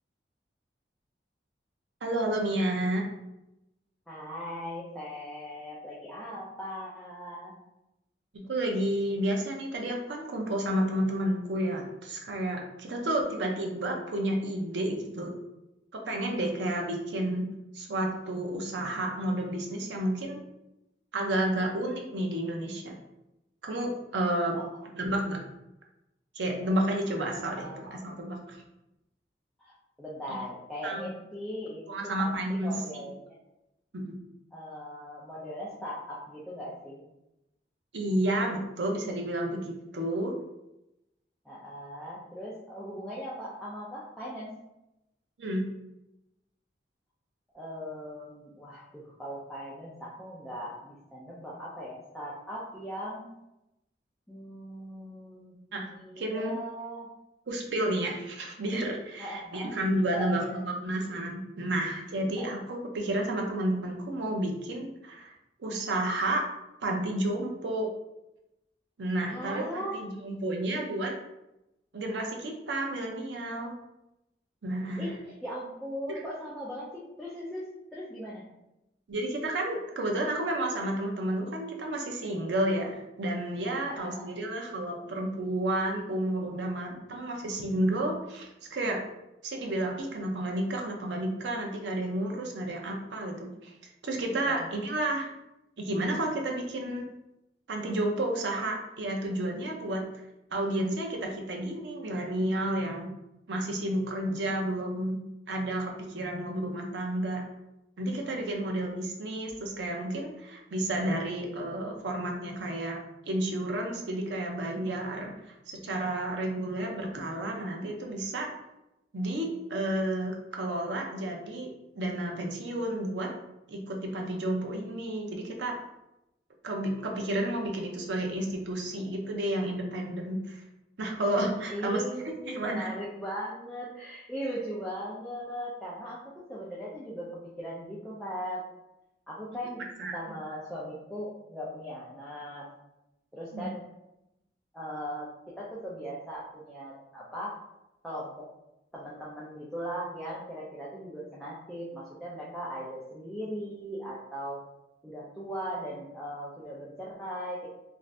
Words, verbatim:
Halo, halo Mia. Hai, Feb. Lagi apa? Aku lagi biasa nih, tadi aku kan kumpul sama teman-temanku ya. Terus kayak kita tuh tiba-tiba punya ide gitu. Kepengen deh kayak bikin suatu usaha mode bisnis yang mungkin agak-agak unik nih di Indonesia. Kamu eh tebak nggak? Kayak tebak aja coba asal deh, asal Oh, tebak. bentar. Kayaknya Tentang sih ini hubungan sama pasti financing. modelnya Mm-mm. eh, modelnya startup gitu nggak sih? Iya, betul bisa dibilang begitu. Heeh. Terus eh, hubungannya apa sama apa? Finance. Hmm. Em, waduh, kalau finance aku nggak bisa nebak apa ya. Startup yang hmm, Nah, mungkin dia aku spill nih ya, biar heeh, biar heeh. kamu juga Boleh, boleh. nebak-nebak penasaran. Nah, jadi aku kepikiran sama teman-temanku mau bikin usaha panti jompo. Nah, tapi Hah? panti jomponya buat generasi kita, milenial. Ih, Nah, ya ampun, kok sama banget sih? Terus, terus, terus, terus gimana? jadi kita kan, kebetulan aku memang sama teman-temanku kan kita masih single ya. Dan ya tahu Heeh. sendiri lah kalau perempuan umur udah mateng masih single. Terus kayak sih dibilang, ih kenapa nggak nikah, kenapa nggak nikah, nanti nggak ada yang ngurus, nggak ada yang apa gitu. Terus kita Heeh. inilah, "Ih, gimana kalau kita bikin panti jompo usaha, ya tujuannya buat audiensnya kita-kita gini, milenial yang masih sibuk kerja, belum ada kepikiran mau berumah tangga. Nanti kita bikin model bisnis, terus kayak mungkin bisa dari eh, formatnya kayak insurance, jadi kayak bayar secara reguler berkala. Nah, nanti itu bisa dikelola jadi dana pensiun buat ikut di panti jompo ini. Jadi kita ke- kepikiran mau bikin itu sebagai institusi gitu deh yang independen. Nah, kalau kamu sendiri Ih, gimana? menarik banget. Ih, lucu banget. Karena aku tuh sebenarnya tuh juga kepikiran gitu, Feb. Aku kan Gimana? sama suamiku nggak punya anak. Terus kan eh, kita tuh kebiasa punya apa kelompok teman-teman gitulah yang kira-kira tuh juga senasib. Maksudnya mereka either sendiri atau udah tua dan eh, sudah bercerai.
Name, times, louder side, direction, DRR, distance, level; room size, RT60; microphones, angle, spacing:
voice 1, 2.0-3.1 8.3-15.3 16.1-17.4 17.7-20.4 21.1-22.9 23.6-24.6 24.9-25.4 26.3-28.6 30.3-30.4 30.8-31.1 31.9-32.7 33.9-34.2 37.9-40.3 45.4-45.6 55.7-55.9 56.2-56.5 57.5-65.3 65.6-66.5 66.8-67.9 69.0-71.1 71.9-73.7 74.6-75.1 76.1-76.2 79.1-89.0 89.4-95.3 95.8-97.0 97.7-100.0 100.5-103.1 103.5-105.2 105.5-107.4 108.0-113.0 113.3-118.5 119.1-121.7 122.0-123.3 123.7-125.7 126.6-130.6 131.0-132.0 132.4-132.9 140.0-140.1 143.5-143.6, right 1 dB, 80° right, 1 dB, 0.6 m, -31 dB
voice 2, 4.1-7.6 24.5-24.7 27.5-27.8 29.6-33.2 34.5-37.0 41.4-44.5 47.5-53.3 54.3-57.1 59.2-59.7 60.1-60.5 62.4-62.5 69.3-70.0 75.0-78.4 83.8-84.3 94.5-94.7 131.7-137.3 137.6-138.7 139.3-139.8 140.1-142.7 143.3-143.8 144.7-147.6 148.0-148.4 148.9-154.6 155.0-157.7, equal, ahead, -8 dB, 0.4 m, -39 dB
2.6 x 2.5 x 3.2 m, 0.90 s
head